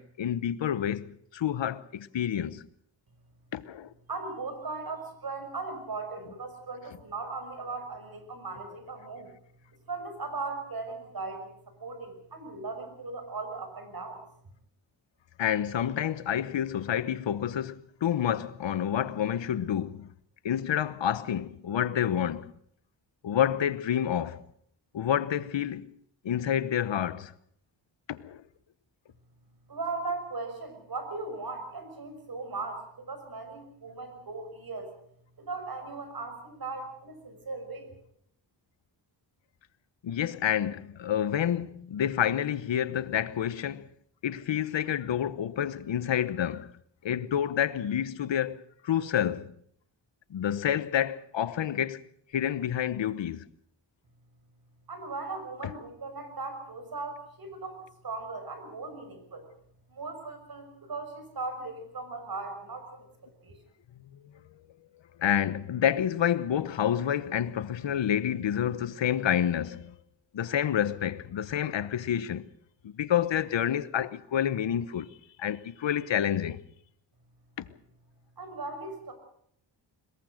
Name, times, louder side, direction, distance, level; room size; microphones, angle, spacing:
voice 1, 0.0-2.7 3.5-3.9 15.4-20.1 20.4-22.5 23.2-24.4 24.9-25.9 26.2-27.3 28.1-28.4 40.0-43.9 44.2-46.7 47.0-49.5 50.3-52.0 52.3-53.4 65.2-69.9 70.3-72.5 72.8-75.1 75.4-76.6 77.6-77.7, left 10 dB, 75° left, 1.1 m, -28 dB
voice 2, 4.1-9.3 9.9-14.2 29.7-34.9 35.4-37.9 54.9-59.5 59.9-63.1 63.4-63.6 78.4-79.1, right 3 dB, 50° right, 6.2 m, -38 dB
22.0 x 21.0 x 6.4 m
wide cardioid pair, 95°, 45 cm